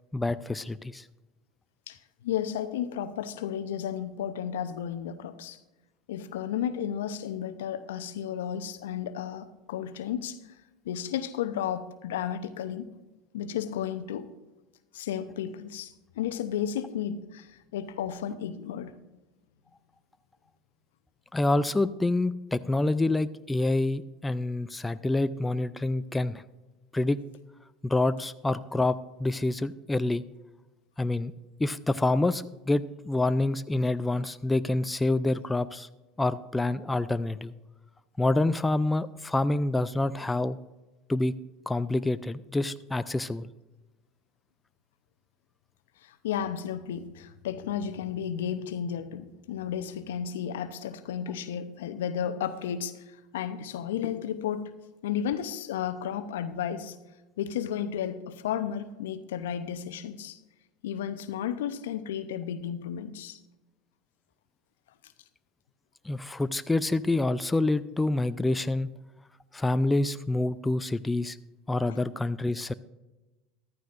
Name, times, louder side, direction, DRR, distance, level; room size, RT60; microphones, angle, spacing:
voice 1, 0.1-1.0 21.3-26.4 26.9-27.2 27.8-30.2 31.0-31.3 31.6-35.9 36.2-37.5 38.2-40.6 41.1-41.3 41.7-43.5 66.0-68.9 69.5-71.4 71.7-72.7, left 2 dB, 15° left, 13 dB, 0.5 m, -27 dB
voice 2, 1.9-5.6 6.1-10.4 10.8-12.9 13.3-14.3 14.9-18.9 46.0-54.7 55.0-57.0 57.4-60.4 60.8-63.4 65.0-65.1, left 9 dB, 80° left, 11 dB, 0.7 m, -33 dB
14.5 x 12.5 x 2.5 m, 1.1 s
hypercardioid pair, 80°, 0 cm